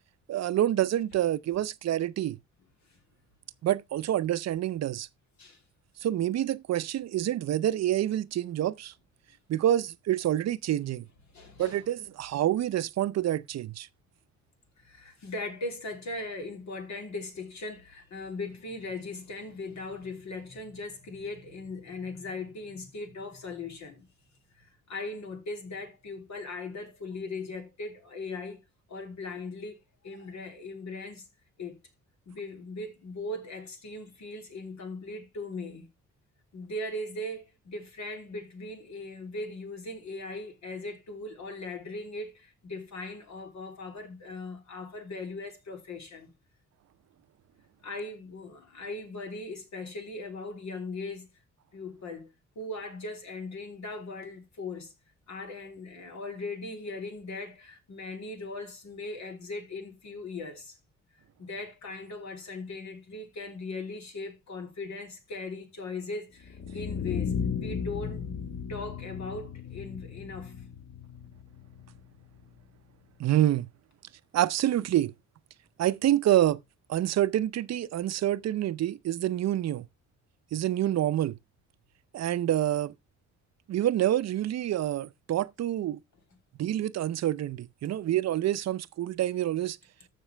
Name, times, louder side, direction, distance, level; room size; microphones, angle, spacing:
voice 1, 0.3-2.4 3.6-5.1 6.0-8.9 9.5-11.1 11.6-13.9 73.2-73.7 74.3-75.1 75.8-76.6 76.9-79.9 80.5-81.4 82.1-82.9 83.7-86.0 86.6-89.8, right 12 dB, 60° right, 0.6 m, -27 dB
voice 2, 11.3-11.8 14.8-24.0 24.6-28.6 28.9-29.8 30.0-31.3 31.6-31.8 32.3-35.9 36.5-46.3 47.8-51.3 51.7-52.3 52.5-54.9 55.3-60.8 61.4-68.2 68.7-70.6, left 2 dB, 65° left, 3.2 m, -39 dB
sound 1, 66.4-72.4, left 7 dB, 45° left, 1.7 m, -35 dB
14.0 x 6.1 x 3.3 m
cardioid pair, 90°, 30 cm